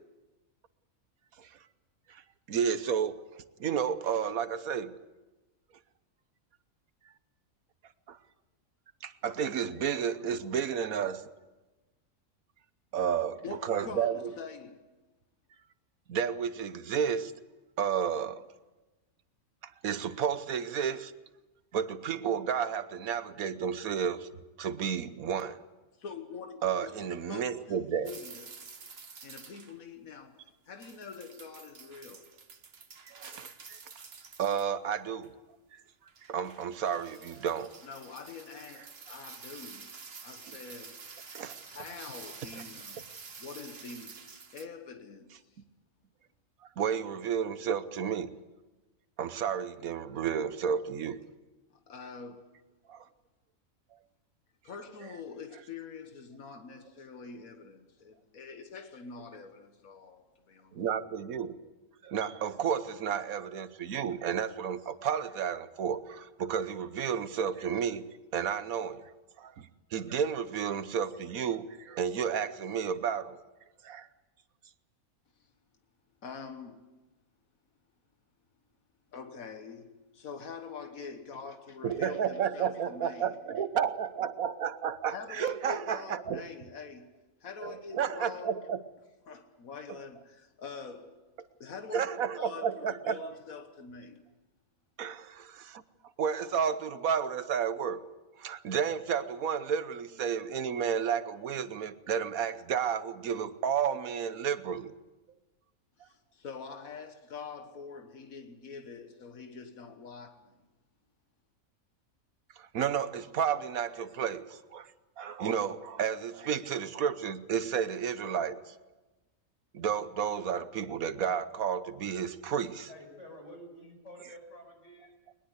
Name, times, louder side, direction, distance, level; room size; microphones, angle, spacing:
voice 1, 2.5-4.9 8.1-8.2 9.0-11.3 12.9-14.3 16.1-17.3 17.8-18.4 19.6-21.1 21.7-24.3 24.6-25.6 26.6-28.1 33.1-33.8 34.4-35.3 35.7-35.8 36.3-37.7 40.5-40.6 41.3-41.5 42.5-42.6 46.6-48.3 49.2-51.2 52.9-53.1 55.0-55.2 60.7-61.6 62.0-68.1 68.3-73.4 73.8-74.1 81.8-86.4 87.6-88.8 89.9-90.0 91.9-93.3 95.0-95.8 96.2-98.0 98.4-104.9 112.6-114.9 115.2-118.7 119.7-122.9 125.3-125.4, right 7 dB, 90° right, 1.4 m, -32 dB
voice 2, 13.4-14.9 26.0-27.8 28.0-28.5 29.2-32.3 37.8-40.0 40.2-41.0 41.6-43.0 43.4-44.2 44.5-45.6 51.9-52.5 54.6-60.8 76.2-76.8 79.1-83.3 85.1-87.1 87.4-88.6 89.3-91.2 91.6-92.1 92.4-94.3 106.0-110.4, left 5 dB, 85° left, 1.7 m, -45 dB
Homemade Palo de lluvia (rainstick), 28.1-29.8 30.8-34.7 35.2-35.3 36.1-44.7, right 5 dB, 50° right, 1.4 m, -49 dB
voice 3, 122.9-125.2, equal, 60° left, 5.9 m, -49 dB
21.0 x 20.5 x 8.1 m
omnidirectional pair, 1.4 m